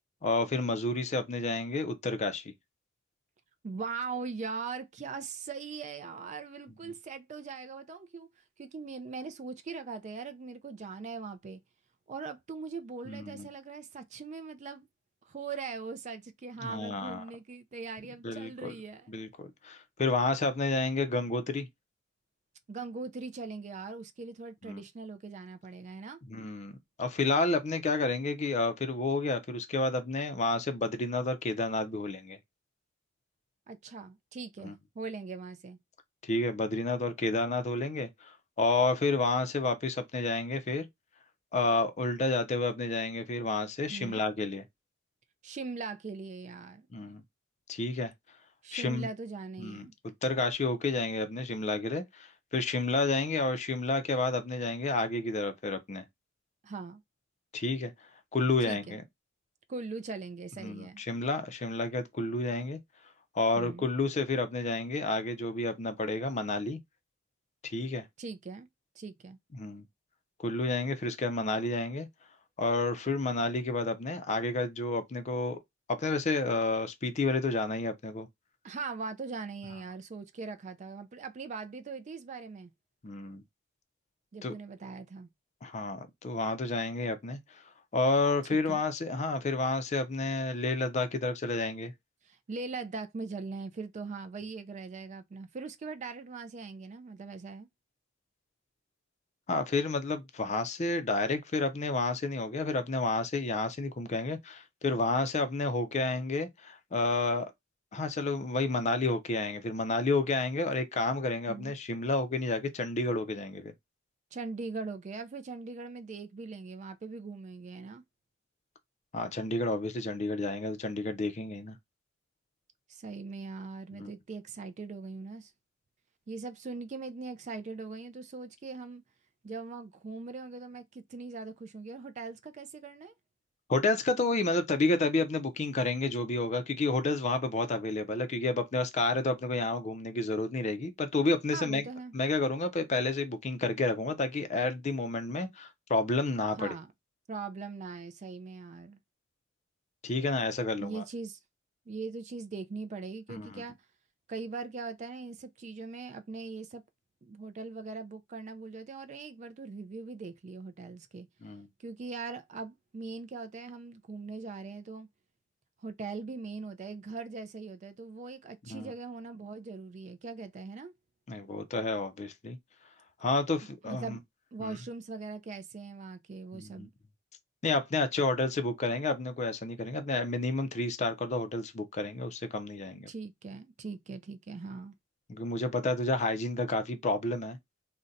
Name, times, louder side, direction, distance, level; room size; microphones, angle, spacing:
voice 1, 0.2-2.4 13.1-13.5 16.6-17.2 18.2-18.7 19.1-19.3 19.6-21.7 24.6-24.8 26.3-32.4 34.6-34.7 36.2-40.9 41.5-44.6 46.9-47.2 47.7-48.1 48.7-49.1 49.6-56.0 57.5-57.9 58.3-59.0 60.6-62.8 63.3-66.8 67.6-68.0 69.5-69.8 70.4-72.1 72.6-75.6 75.9-78.3 83.0-83.4 84.4-84.5 85.6-87.6 87.9-91.9 99.5-107.5 107.9-113.7 119.1-121.8 123.9-124.1 133.7-141.8 142.1-146.8 150.0-151.0 153.3-153.6 161.4-161.7 168.7-168.9 171.3-172.6 173.2-174.2 174.6-174.8 176.5-176.9 177.6-183.1 185.3-187.6, left 3 dB, 35° left, 0.4 m, -30 dB
voice 2, 3.6-8.3 8.6-11.6 12.1-14.9 15.2-19.1 22.7-26.2 33.7-35.8 43.9-44.3 45.4-46.9 48.6-49.9 56.6-57.0 58.6-59.0 59.7-61.0 63.6-63.9 68.2-68.7 69.0-69.4 78.6-82.7 84.3-85.3 88.5-88.8 92.2-97.7 111.5-111.7 114.3-118.0 122.9-125.5 126.3-129.0 129.4-133.1 141.5-142.1 146.6-146.9 147.3-149.0 150.8-151.4 151.9-153.8 154.3-156.8 157.2-161.3 161.8-165.1 165.8-170.9 173.8-174.2 174.5-176.9 183.1-184.9, right 4 dB, 35° right, 0.3 m, -41 dB
2.5 x 2.1 x 3.9 m
head